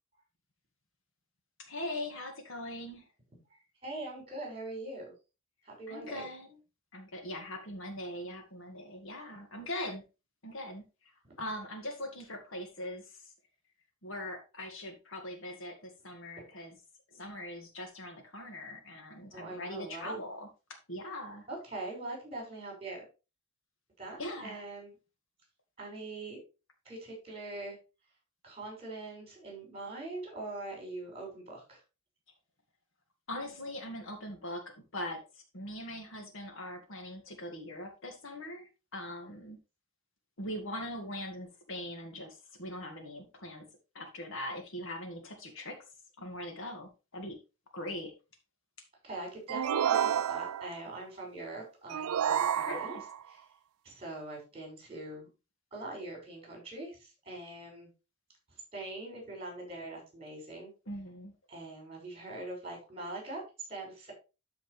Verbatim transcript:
Hey, how's it going? Hey, I'm good. How are you? Happy I'm Monday. good. I'm good. Yeah, happy Monday. Yeah, happy Monday. Yeah, I'm good. I'm good. Um, I'm just looking for places where I should probably visit this summer because summer is just around the corner and Oh, I'm I ready to know, right? travel. Yeah. Okay, well, I can definitely help you out with that. Yeah. Um, any particular continent in mind, or are you open book? Honestly, I'm an open book, but me and my husband are planning to go to Europe this summer. Um, we want to land in Spain and just we don't have any plans after that. If you have any tips or tricks on where to go, that'd be great. Okay, I could definitely help you with that. Uh, I'm from Europe. I'm from Ireland, Nice. so I've been to a lot of European countries. Um, Spain, if you're landing there, that's amazing. Hmm. Um, have you heard of like Malaga? It's down the south.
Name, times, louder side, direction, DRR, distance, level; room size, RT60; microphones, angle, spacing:
voice 1, 1.6-3.1 5.9-6.6 6.9-10.0 10.4-13.3 14.0-16.8 17.1-20.5 20.9-21.5 24.2-24.6 33.3-39.6 40.4-43.7 43.9-45.8 46.2-47.4 47.7-48.1 52.4-53.0 60.9-61.3, left 1 dB, 60° left, 4 dB, 2.0 m, -41 dB
voice 2, 3.8-5.1 5.7-6.2 11.2-11.3 19.3-20.2 21.5-23.0 24.0-24.9 25.8-26.4 26.8-27.8 28.4-31.8 49.0-53.0 53.8-55.3 55.7-57.9 58.7-60.7 61.5-64.1, right 2 dB, 30° right, 1 dB, 6.0 m, -42 dB
sound 1, 49.5-50.8 51.9-53.2, right 9 dB, 90° right, 0.4 m, -30 dB
13.0 x 5.1 x 3.3 m, 0.29 s
head